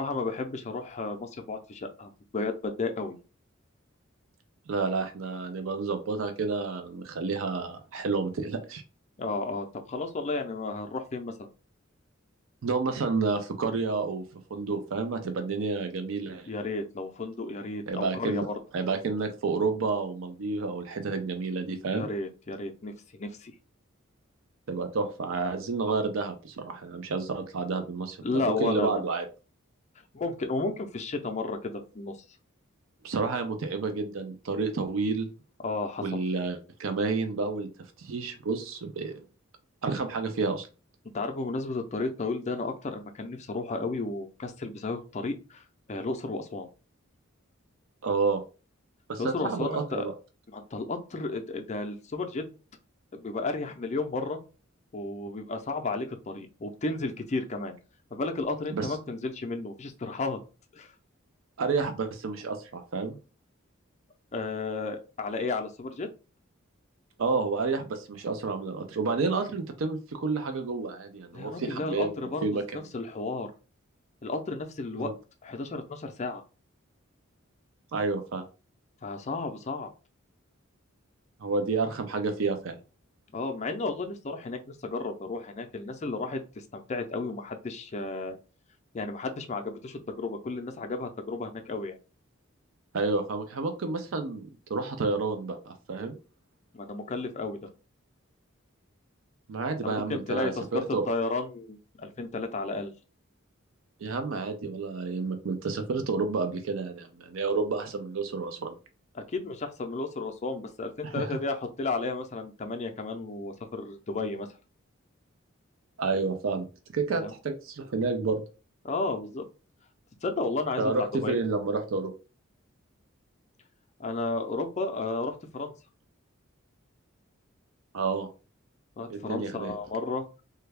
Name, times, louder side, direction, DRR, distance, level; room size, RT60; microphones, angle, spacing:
voice 1, 0.0-3.2 9.2-11.5 16.5-18.6 21.9-22.9 23.2-23.5 28.2-29.0 30.1-32.1 35.6-36.0 41.1-45.6 45.9-46.7 49.2-50.1 50.5-52.4 53.1-54.4 54.9-57.7 58.1-60.4 60.7-60.9 64.3-66.1 71.3-72.5 72.9-73.5 74.2-75.1 75.4-76.4 79.0-79.9 83.3-88.4 88.9-92.0 96.7-97.6 99.8-102.9 109.1-114.5 117.1-117.3 118.8-119.5 120.2-121.4 124.0-125.7 129.0-130.2, left 3 dB, 35° left, 5 dB, 0.4 m, -33 dB
voice 2, 4.7-8.8 12.6-14.2 14.5-16.5 17.9-18.5 18.7-22.1 24.7-28.2 28.4-29.3 33.0-35.3 36.0-37.7 38.0-39.2 39.8-40.7 48.0-48.4 49.1-50.1 58.7-58.9 61.6-63.2 67.2-72.8 75.0-75.1 77.9-78.4 81.4-82.8 92.9-96.1 99.5-101.1 104.0-108.7 111.0-111.4 116.0-116.7 116.9-118.4 120.8-122.1 127.9-128.3 129.1-129.7, right 4 dB, 70° right, 7 dB, 0.5 m, -30 dB
3.2 x 2.3 x 3.3 m, 0.33 s
head